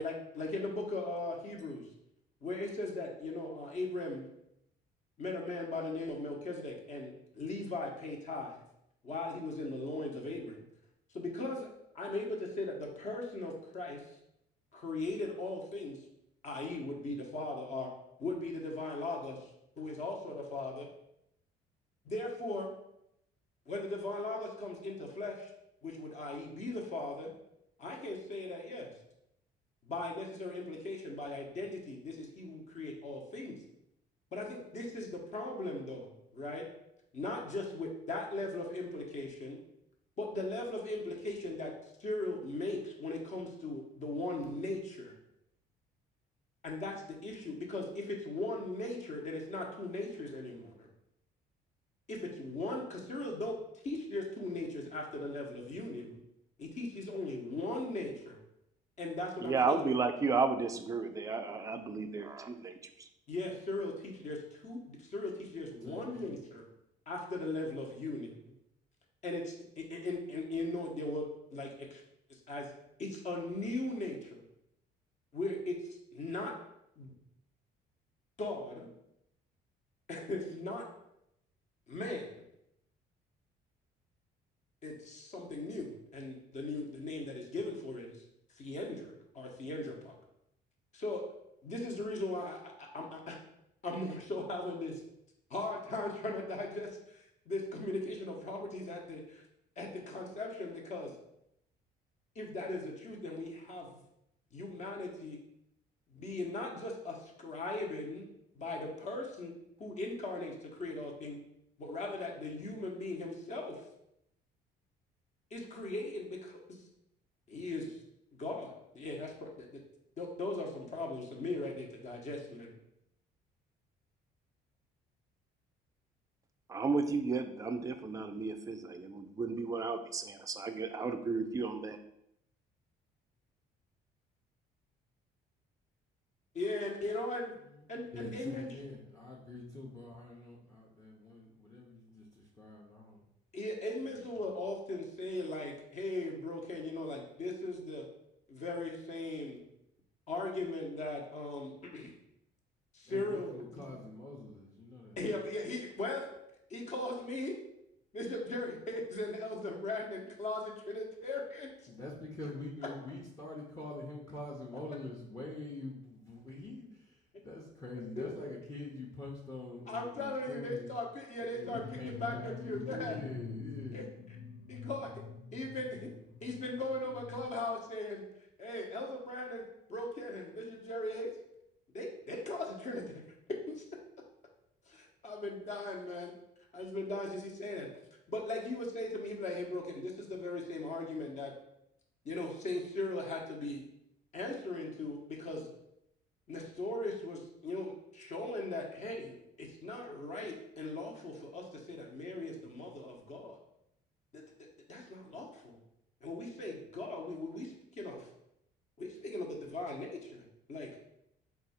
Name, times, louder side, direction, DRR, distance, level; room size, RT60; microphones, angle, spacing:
voice 1, 0.0-1.9 2.4-4.3 5.2-8.6 9.0-10.6 11.1-11.7 11.9-14.2 14.7-16.0 16.4-17.9 18.2-19.5 19.8-20.9 22.0-22.7 23.7-25.5 25.8-27.3 27.8-28.9 29.8-33.6 34.3-36.6 37.1-39.6 40.2-41.7 42.0-45.1 46.6-46.9 47.2-50.9 52.1-53.5 53.8-56.2 56.6-58.4 59.0-59.9 63.3-66.6 67.1-68.5 69.2-71.3 71.5-72.0 72.3-72.7 73.0-74.4 75.3-76.5 77.0-77.1 78.4-78.9 80.1-80.8 81.9-82.3 84.8-88.2 88.6-90.1 90.9-91.3 91.6-93.4 93.8-95.0 95.5-99.4 99.8-101.1 102.3-104.0 104.5-105.4 106.1-108.3 108.5-109.5 109.8-111.4 111.8-113.8 115.5-116.8 117.5-118.0 118.3-119.8 120.2-122.7 136.5-137.5 137.9-138.7 143.5-148.0 148.5-149.6 150.3-152.1 152.9-153.9 155.2-156.3 156.7-157.5 158.1-161.7 168.2-168.5 169.9-173.2 173.9-174.0 174.7-175.2 175.5-176.1 176.4-178.2 178.6-181.3 181.9-183.2 183.6-183.8 184.9-186.3 186.7-187.9 188.3-191.5 192.2-193.8 194.3-195.7 196.5-203.6 204.3-204.4 204.9-205.8 206.2-208.3 209.0-210.9, left 2 dB, 45° left, 0 dB, 1.0 m, -39 dB
voice 2, 59.4-63.1 126.7-132.0, right 4 dB, 20° right, 8 dB, 0.4 m, -33 dB
voice 3, 65.8-66.4 137.6-143.2 153.1-155.3 161.9-170.9 171.4-174.1, left 2 dB, 20° left, -3 dB, 0.7 m, -45 dB
sound 1, 171.6-177.5, left 5 dB, 80° left, 0.5 m, -45 dB
4.1 x 2.4 x 4.2 m, 0.79 s
cardioid pair, 110°, 17 cm